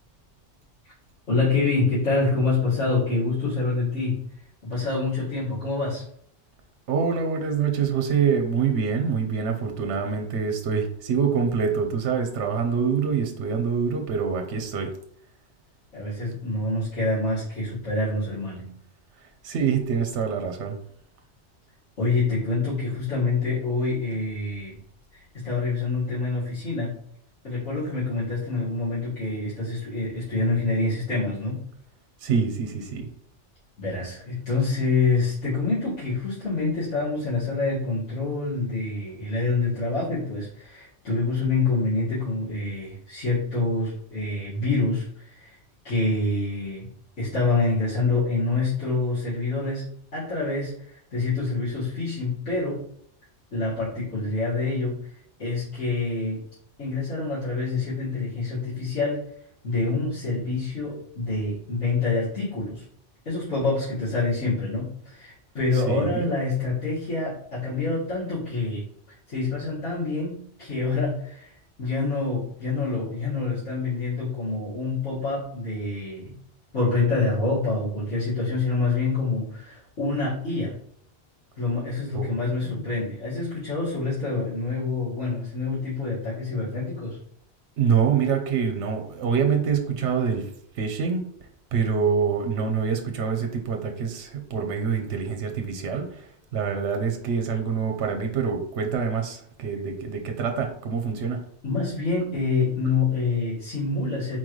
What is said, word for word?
Hola Kevin, ¿qué tal? ¿Cómo has pasado? Qué gusto saber de ti. Ha pasado mucho tiempo, ¿cómo vas? Hola, buenas noches, José. Muy bien, muy bien. Afortunadamente estoy, sigo completo, tú sabes, trabajando duro y estudiando duro, pero aquí estoy. A veces no nos queda más que superarnos, hermano. Sí, tienes toda la razón. Oye, te cuento que justamente hoy eh, estaba revisando un tema en la oficina. Recuerdo que me comentaste en algún momento que estás estu- eh, estudiando ingeniería en sistemas, ¿no? Sí, sí, sí, sí. Verás, entonces te comento que justamente estábamos en la sala de control del área donde trabajo y pues tuvimos un inconveniente con eh, ciertos eh, virus que estaban ingresando en nuestros servidores a través de ciertos servicios phishing, pero la particularidad de ello es que ingresaron a través de cierta inteligencia artificial de un servicio de venta de artículos. Esos pop-ups que te salen siempre, ¿no? Pero ahora Sí. la estrategia ha cambiado tanto que se disfrazan tan bien que ahora ya no, ya no lo, ya no lo están vendiendo como un pop-up de por venta de ropa o cualquier situación, sino más bien como una I A. Lo eso es lo que Oh, más me sorprende. ¿Has escuchado sobre este nuevo, bueno, este nuevo tipo de ataques cibernéticos? no, mira que no. Obviamente he escuchado del phishing, pero no, no había escuchado ese tipo de ataques por medio de inteligencia artificial. La verdad es que es algo nuevo para mí, pero cuéntame más, que, de, qué- de qué trata, cómo funciona. Más bien eh, no, eh, simula ser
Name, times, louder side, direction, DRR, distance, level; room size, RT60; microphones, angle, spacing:
voice 1, 1.3-4.2 4.6-6.0 15.9-18.6 22.0-24.7 25.1-26.9 27.4-31.6 33.8-45.6 45.8-46.9 47.2-49.8 50.1-52.8 53.5-55.0 55.4-56.4 56.8-59.2 59.6-62.8 63.3-68.8 69.3-71.5 71.8-76.3 76.7-80.7 81.6-87.2 101.6-104.4, left 3 dB, 90° left, -12 dB, 2.3 m, -26 dB
voice 2, 6.9-14.9 19.4-20.8 32.2-33.1 65.7-66.3 82.1-82.8 87.8-90.5 90.7-91.3 91.7-101.4 102.8-102.9, right 6 dB, 75° right, 4 dB, 1.0 m, -25 dB
4.4 x 3.8 x 3.1 m, 0.68 s
omnidirectional pair, 1.2 m